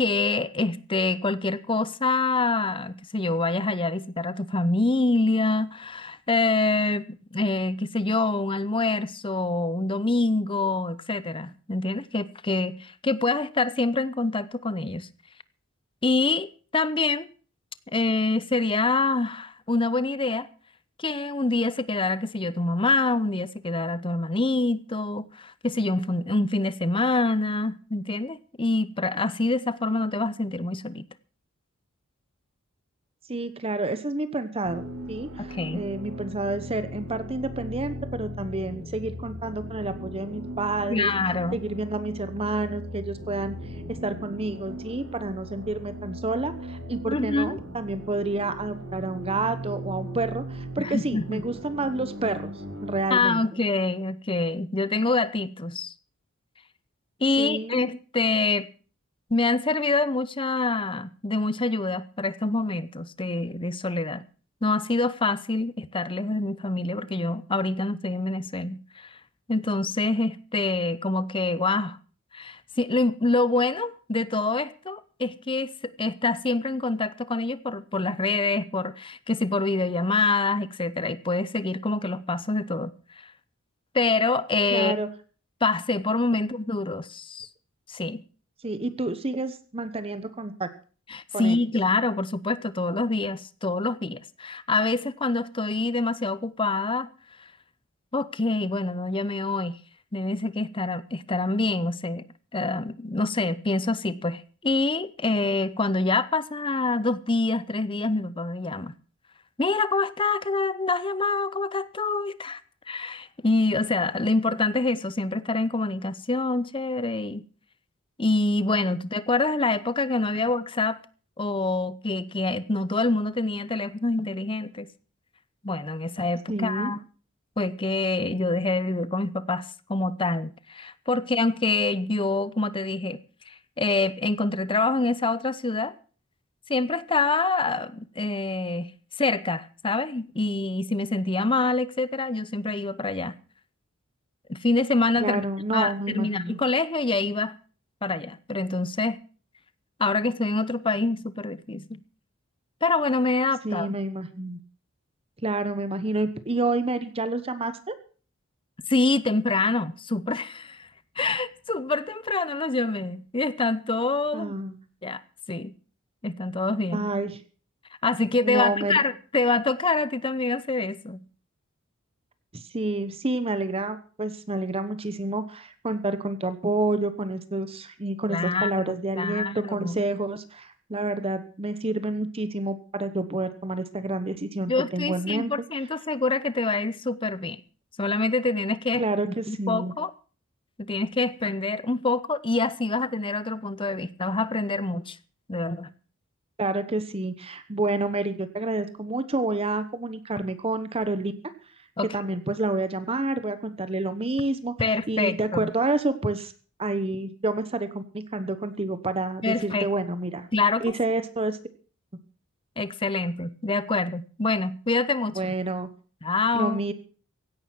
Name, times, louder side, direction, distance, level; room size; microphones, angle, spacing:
voice 1, 0.0-15.1 16.0-17.3 17.9-20.5 21.0-31.1 35.4-35.9 40.9-41.6 47.1-47.6 50.8-51.4 53.1-55.9 57.2-58.7 59.3-64.2 64.6-69.2 69.5-72.0 72.3-82.9 83.9-84.9 85.6-87.5 87.9-88.2 91.1-97.1 98.1-99.8 100.1-102.3 102.5-108.9 109.6-112.6 112.9-117.4 118.2-121.0 121.4-124.9 125.6-127.0 127.6-133.2 133.8-135.9 136.7-138.9 139.2-143.3 144.5-145.4 145.7-147.5 148.0-149.2 150.0-152.0 152.8-153.9 158.9-160.9 161.2-164.5 165.0-165.2 165.5-165.7 166.2-167.1 168.0-171.2 178.3-180.0 184.7-187.6 188.0-190.1 190.8-195.2 195.5-195.9 202.0-202.1 204.8-205.7 209.4-209.9 210.5-210.9 212.8-215.5 216.2-216.9, left 3 dB, 25° left, 0.8 m, -26 dB
voice 2, 33.3-41.1 41.5-43.6 43.9-52.5 52.8-53.4 57.4-57.9 84.7-85.1 88.6-90.7 91.3-91.6 126.5-126.9 145.2-146.6 153.6-154.6 155.4-157.9 164.3-164.8 166.9-167.3 168.4-169.0 172.5-185.5 189.0-189.9 196.6-201.3 202.1-206.5 206.8-210.5 210.8-211.6 215.3-215.9 216.5-216.9, right 2 dB, 30° right, 1.0 m, -29 dB
sound 1, 34.6-53.0, equal, 80° right, 5.4 m, -38 dB
16.5 x 10.5 x 6.1 m
head